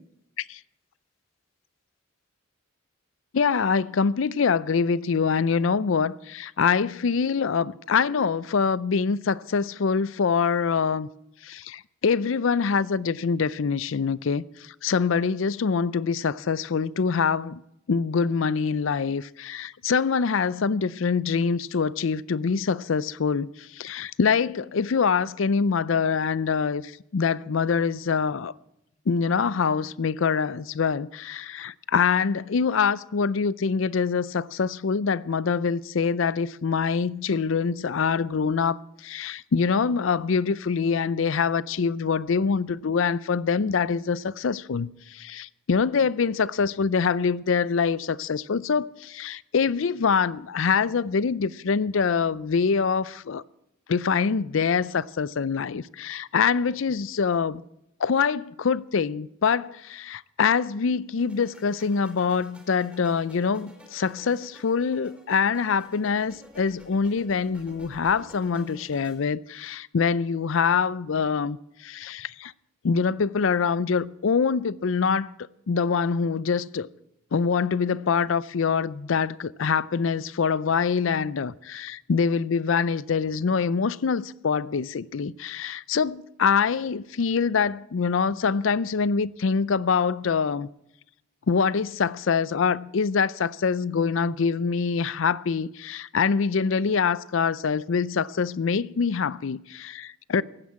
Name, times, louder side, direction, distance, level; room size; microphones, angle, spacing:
voice 1, 3.3-11.1 11.4-17.6 17.9-28.5 29.1-53.4 53.9-57.6 58.0-72.5 72.8-75.3 75.7-76.9 77.3-90.7 91.5-100.4, left 5 dB, 70° left, 0.5 m, -25 dB
sound 1, 61.2-69.2, equal, 5° right, 3.4 m, -51 dB
15.5 x 9.6 x 8.5 m
head